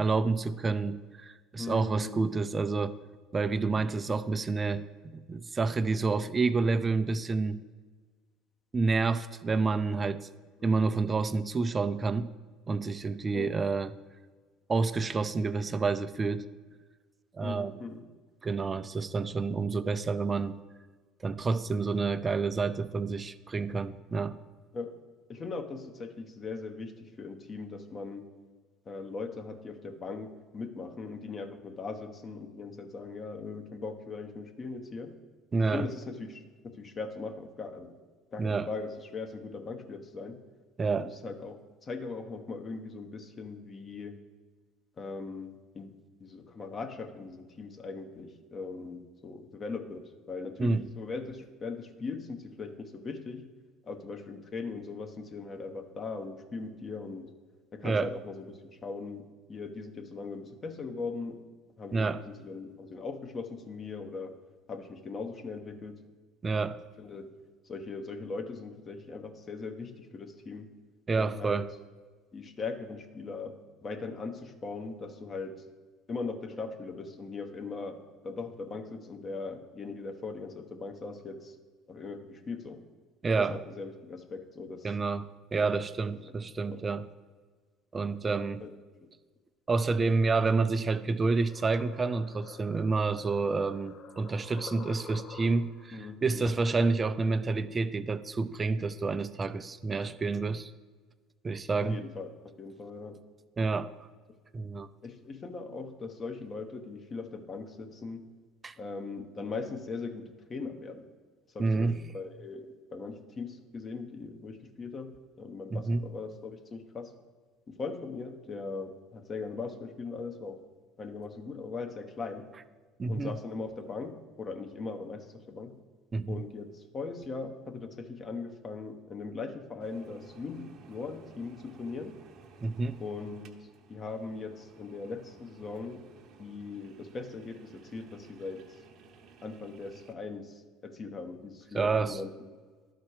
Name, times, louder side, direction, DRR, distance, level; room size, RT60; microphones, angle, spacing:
voice 1, 0.0-3.0 3.3-4.9 5.3-7.6 8.7-10.3 10.6-12.3 12.7-14.0 14.7-16.4 17.3-17.7 18.4-20.6 21.2-24.4 35.5-35.9 38.4-38.7 40.8-41.1 50.6-50.8 57.8-58.1 61.9-62.2 66.4-66.8 71.1-71.7 83.2-83.6 84.8-87.0 87.9-88.6 89.7-100.7 101.4-102.0 103.6-103.9 104.5-104.9 108.6-108.7 111.6-112.0 115.7-116.0 123.0-123.3 126.1-126.4 132.6-133.0 141.7-142.2, right 4 dB, 30° right, 13 dB, 0.4 m, -29 dB
voice 2, 1.6-2.5 10.6-10.9 13.3-13.6 17.4-18.0 24.7-25.0 25.3-28.3 28.8-35.1 35.7-37.9 38.3-40.4 41.0-44.2 45.0-45.9 46.2-53.5 53.8-57.3 57.7-61.4 61.8-64.3 64.7-66.0 67.0-67.3 67.6-70.7 71.2-71.6 72.3-75.6 76.1-81.6 81.9-82.8 83.4-84.9 86.2-86.3 86.7-86.8 88.6-88.7 89.0-89.1 95.9-96.5 101.9-103.2 105.0-108.3 108.8-111.1 111.5-117.1 117.7-120.6 121.0-122.5 123.1-125.8 126.3-132.2 133.0-136.1 136.4-138.8 139.4-142.5, left 4 dB, 35° left, 6 dB, 1.0 m, -40 dB
sound 1, 90.8-95.9, left 6 dB, 55° left, 0.7 m, -49 dB
sound 2, 129.8-140.1, right 4 dB, 55° right, 0.9 m, -56 dB
11.5 x 4.2 x 4.8 m, 1.4 s
hypercardioid pair, 75°, 0 cm